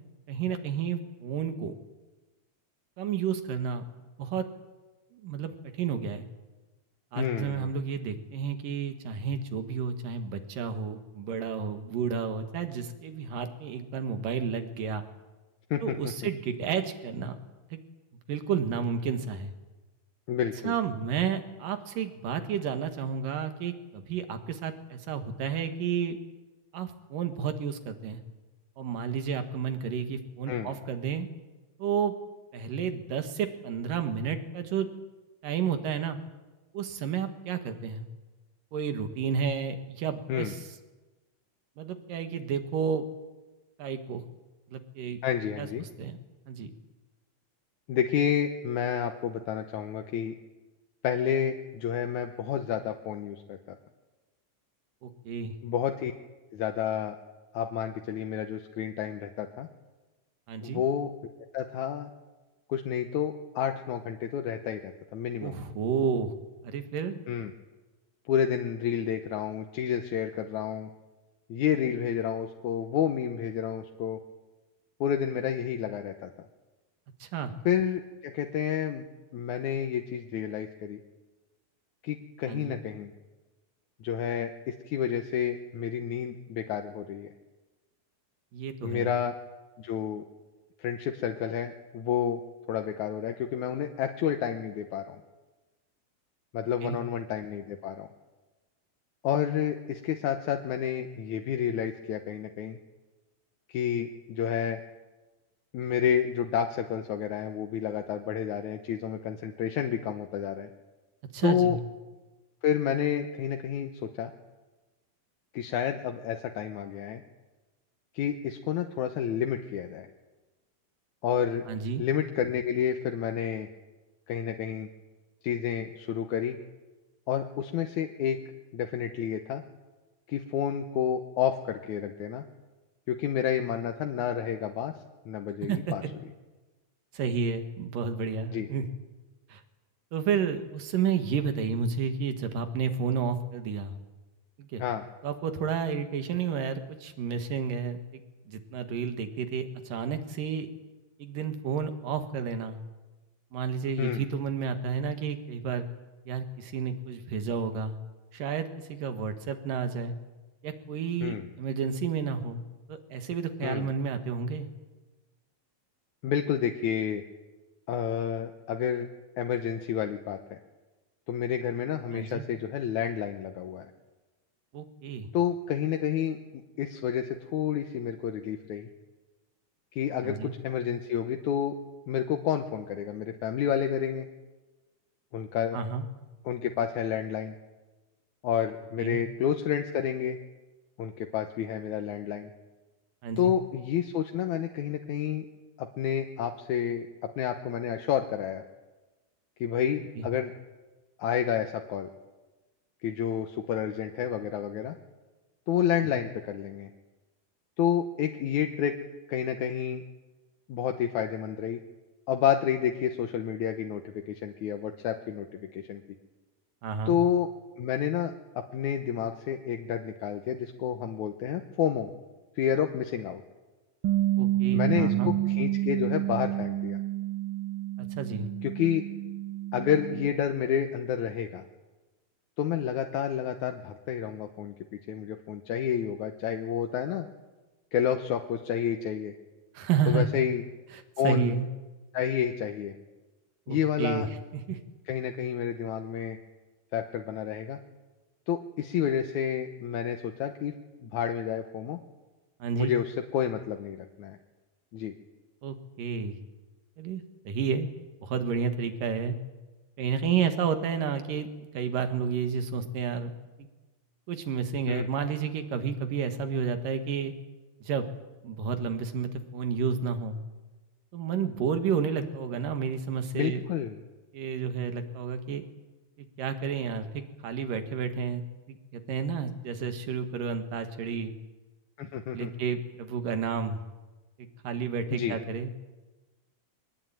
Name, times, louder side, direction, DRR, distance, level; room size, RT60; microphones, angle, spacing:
voice 1, 0.3-1.8 3.0-3.8 4.2-4.4 5.1-6.3 7.1-15.1 15.8-17.4 17.7-17.8 18.3-19.5 20.6-26.2 26.7-28.2 28.8-31.3 31.8-32.2 32.5-34.9 35.4-36.2 36.7-38.0 38.7-40.6 41.8-43.0 43.8-44.2 44.7-45.2 45.6-45.7 46.0-46.2 46.5-46.7 55.0-55.5 60.5-60.8 65.4-66.3 66.6-67.2 77.2-77.5 82.5-82.8 88.5-89.1 96.8-97.0 111.3-111.8 121.7-122.0 135.6-135.9 137.1-138.8 139.5-139.6 140.1-143.9 144.6-144.8 145.2-148.2 148.5-150.7 151.2-152.8 153.5-155.8 156.3-158.0 158.3-160.1 160.6-162.6 162.9-164.7 172.1-172.5 174.7-175.3 180.2-180.5 185.7-186.0 189.0-189.2 193.2-193.5 200.2-200.3 216.8-217.2 224.4-225.4 228.2-228.5 239.7-240.3 240.9-241.7 243.7-244.2 244.5-244.8 252.6-252.9 255.6-256.4 257.0-257.9 258.2-259.4 260.0-261.5 261.7-263.3 263.6-263.7 264.3-267.3 267.8-268.1 268.4-270.4 271.1-273.6 274.3-275.6 276.4-281.3 282.0-283.8 284.4-285.7, right 6 dB, 75° right, 8 dB, 3.4 m, -31 dB
voice 2, 7.1-7.7 15.7-15.8 20.3-20.8 30.5-30.7 40.3-40.5 45.2-45.8 47.9-50.3 51.0-53.6 55.6-56.1 56.5-57.2 57.5-59.7 60.6-61.1 61.5-62.1 62.7-65.6 67.3-67.5 68.3-70.9 71.5-74.2 75.0-76.3 77.7-79.1 79.3-81.0 82.0-83.1 84.0-87.3 88.8-89.3 89.8-90.2 90.8-92.4 92.7-95.2 96.5-98.1 99.2-102.8 103.7-104.8 105.7-110.7 111.4-111.8 112.6-114.3 115.5-117.2 118.1-120.1 121.2-121.7 122.0-123.7 124.3-124.9 125.4-126.6 127.3-128.4 128.7-129.6 130.3-132.4 133.1-134.9 135.3-136.0 138.5-138.7 144.8-145.0 154.0-154.2 161.2-161.4 163.6-163.9 166.2-167.2 167.9-169.1 169.4-170.6 171.3-173.9 175.3-176.4 176.8-178.9 180.0-181.8 182.1-184.3 185.3-185.8 186.4-187.5 188.4-190.4 191.0-192.5 193.4-195.5 195.8-197.1 197.4-198.6 199.6-200.5 201.2-202.1 203.0-205.0 205.7-206.9 207.8-209.0 209.3-210.0 210.7-211.8 212.3-216.0 217.1-217.5 217.8-222.1 222.6-223.4 224.7-227.0 228.6-229.0 229.7-231.7 232.6-234.7 235.1-237.3 237.9-239.4 240.1-240.6 241.2-241.5 242.1-243.0 243.7-244.3 245.1-246.4 246.9-247.8 248.5-250.7 251.0-252.0 252.8-254.4 254.9-255.1 264.9-265.1 273.3-274.0 282.0-282.5 285.1-285.4, left 9 dB, 65° left, 5 dB, 2.3 m, -30 dB
Bass guitar, 224.0-230.3, right 15 dB, 50° right, 1.7 m, -29 dB
23.5 x 20.5 x 9.1 m, 1.2 s
omnidirectional pair, 4.0 m